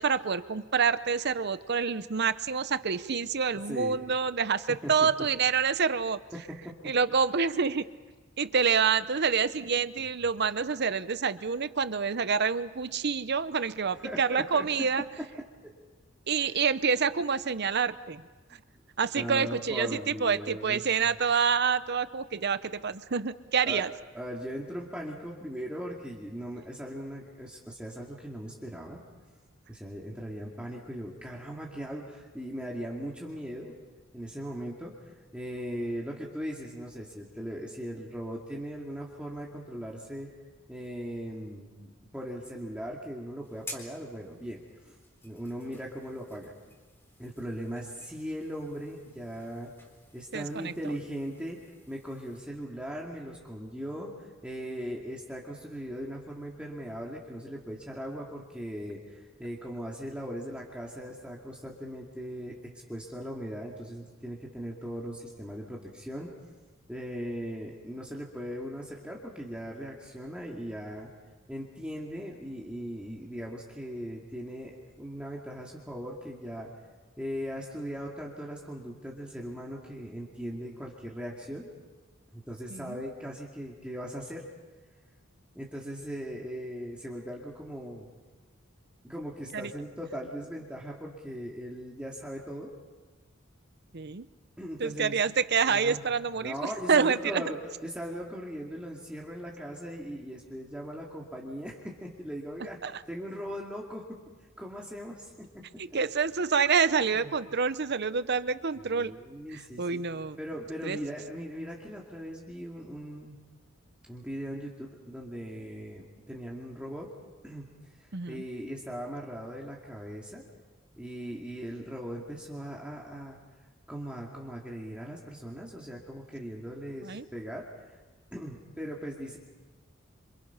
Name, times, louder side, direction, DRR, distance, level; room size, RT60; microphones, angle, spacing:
voice 1, 0.0-6.2 6.8-7.9 8.4-15.0 16.3-18.2 19.0-23.9 50.3-50.7 82.7-83.0 89.5-89.7 93.9-94.3 94.8-97.4 102.8-102.9 105.9-109.1 109.8-110.4 110.8-111.0 118.1-118.4 127.0-127.2, right 6 dB, 55° right, 14 dB, 0.8 m, -27 dB
voice 2, 3.7-4.0 4.8-5.1 6.3-6.9 13.9-14.9 15.2-15.3 16.3-16.4 19.1-20.9 23.6-23.8 24.1-29.0 29.7-33.7 34.1-40.3 40.7-45.0 45.2-46.5 47.2-49.7 50.1-66.4 66.9-71.1 71.5-76.7 77.2-81.7 82.3-84.5 85.5-88.1 89.0-92.7 94.6-95.2 95.6-96.1 96.4-104.1 104.6-105.8 107.1-107.3 108.8-110.0 110.4-113.4 114.0-117.1 117.4-117.7 118.0-120.4 121.0-123.4 123.9-127.6 127.9-128.0 128.3-129.4, equal, 5° right, -2 dB, 2.4 m, -39 dB
sound 1, 43.4-52.4, left 1 dB, 10° left, 4.1 m, -51 dB
28.0 x 27.0 x 5.7 m, 1.3 s
head